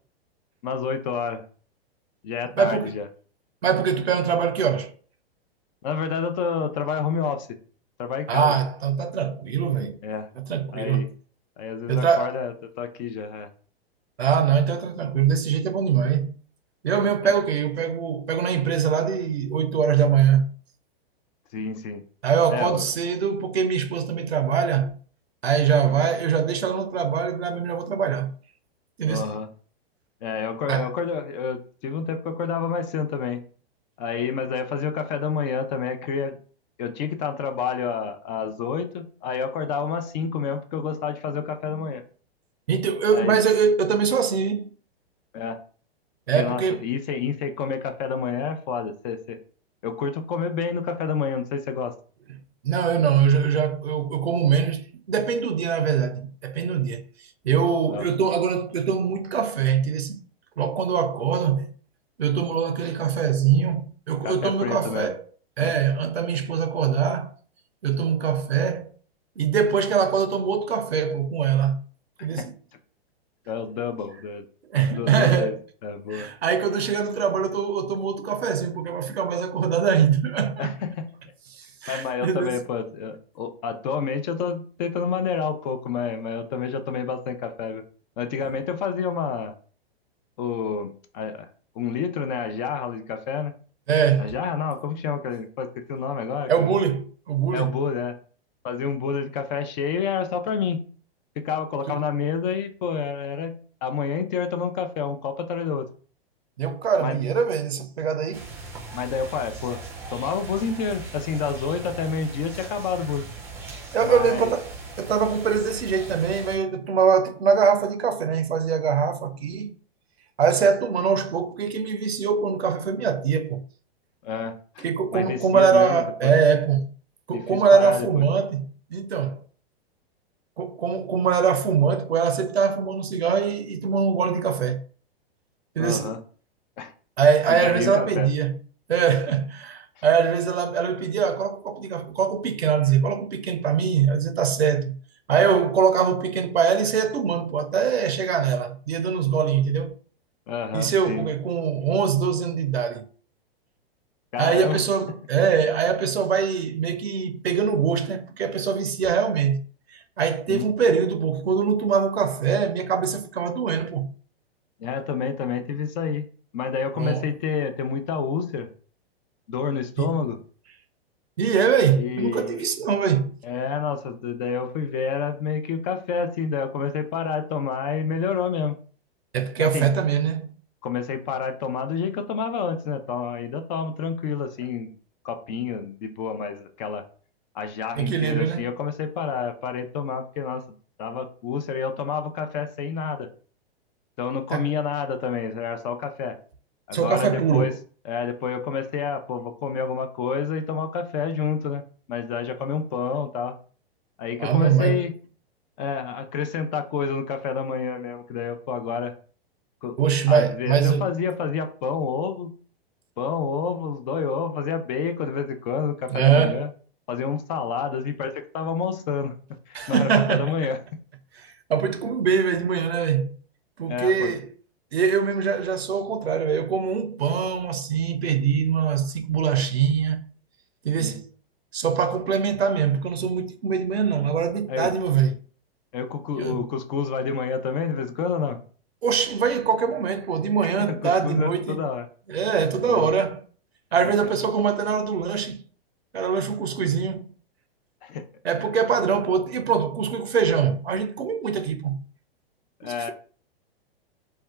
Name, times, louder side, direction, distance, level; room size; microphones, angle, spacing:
voice 1, 0.6-1.4 2.2-3.1 5.8-7.6 8.0-8.6 10.0-10.3 10.7-11.1 11.6-13.5 17.2-17.3 21.5-22.0 22.5-22.9 25.9-26.0 29.1-29.5 30.2-33.4 34.0-36.4 36.8-42.0 43.1-43.4 45.3-45.6 46.4-49.4 49.8-51.9 57.9-58.1 64.2-65.1 65.6-65.7 72.4-72.5 73.5-74.5 74.9-75.5 75.8-76.3 80.6-81.1 81.9-87.8 88.2-89.5 90.4-91.5 91.8-93.5 94.2-96.8 97.5-98.2 98.6-100.8 101.4-105.9 107.0-107.1 108.9-109.8 110.1-113.3 114.0-114.6 124.2-124.9 125.1-126.3 127.3-128.3 135.8-136.2 136.8-136.9 137.5-138.3 140.0-140.1 150.5-151.3 154.3-154.8 155.1-155.2 160.5-160.7 164.8-168.7 169.5-170.4 172.0-172.6 173.4-178.8 179.6-179.9 180.8-184.9 185.2-187.0 187.5-193.3 194.2-196.4 196.9-197.7 198.1-201.8 202.1-203.6 204.2-205.2 205.8-209.1 209.8-210.0 210.3-212.5 213.2-216.7 217.1-219.3 219.7-221.0 223.9-224.4 231.0-231.2 234.7-234.9 235.9-238.6 240.6-242.1 242.8-243.1 248.0-248.2 252.8-253.1, left 6 dB, 45° left, 0.5 m, -29 dB
voice 2, 2.6-3.0 3.6-4.9 8.3-10.0 10.4-11.1 11.9-12.4 14.2-16.3 16.8-20.5 22.2-25.0 25.4-28.3 29.0-29.3 30.7-30.9 42.7-44.7 46.3-46.8 52.6-57.0 57.4-60.2 60.6-61.7 62.2-65.2 65.6-67.3 67.8-68.9 69.4-71.9 72.2-72.5 74.7-75.6 76.1-80.7 81.6-82.6 93.9-94.3 96.5-97.8 101.9-102.0 106.6-108.5 113.9-114.7 115.0-119.7 120.4-123.6 124.8-126.9 127.3-129.4 130.6-134.8 135.8-136.1 137.2-138.5 138.9-145.0 145.3-149.9 150.7-153.1 154.4-159.7 159.9-164.1 167.0-167.2 170.0-170.1 171.4-173.4 179.3-180.5 188.0-188.7 194.5-194.7 196.9-197.8 204.4-205.1 210.0-211.1 216.1-216.6 219.7-220.5 221.4-223.4 223.8-224.5 224.9-230.3 230.8-231.3 231.7-235.4 236.4-236.6 239.0-241.8 242.3-243.4 243.9-245.6 246.1-247.3 248.4-252.0 252.8-253.1, right 7 dB, 90° right, 0.5 m, -23 dB
sound 1, 108.3-116.6, right 2 dB, 10° right, 0.5 m, -39 dB
2.6 x 2.3 x 3.4 m
hypercardioid pair, 115°, 31 cm